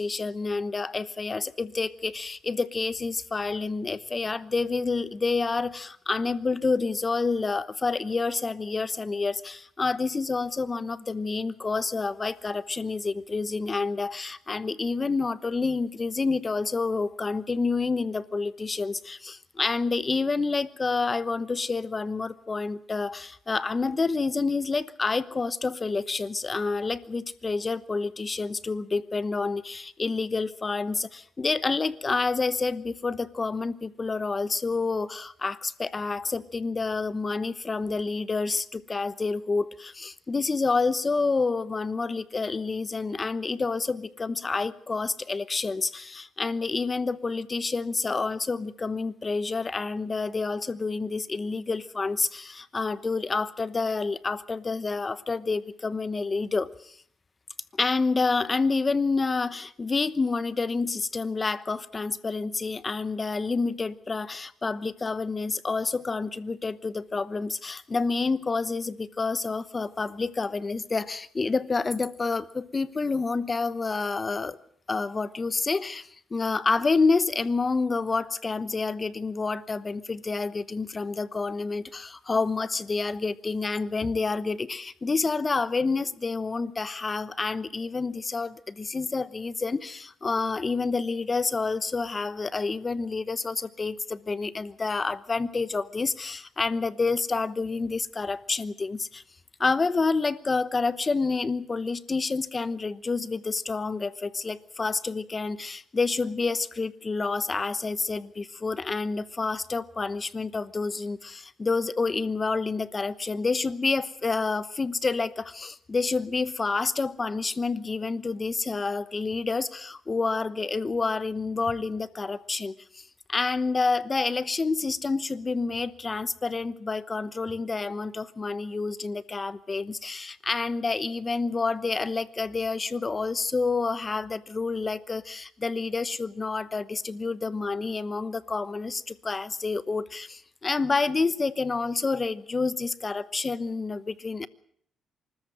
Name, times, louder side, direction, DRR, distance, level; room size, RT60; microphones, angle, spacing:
voice 1, 0.0-57.0 57.7-74.6 74.9-99.2 99.6-144.5, left 4 dB, 30° left, 16 dB, 1.0 m, -28 dB
25.0 x 14.0 x 7.9 m, 0.64 s
cardioid pair, 90°, 0 cm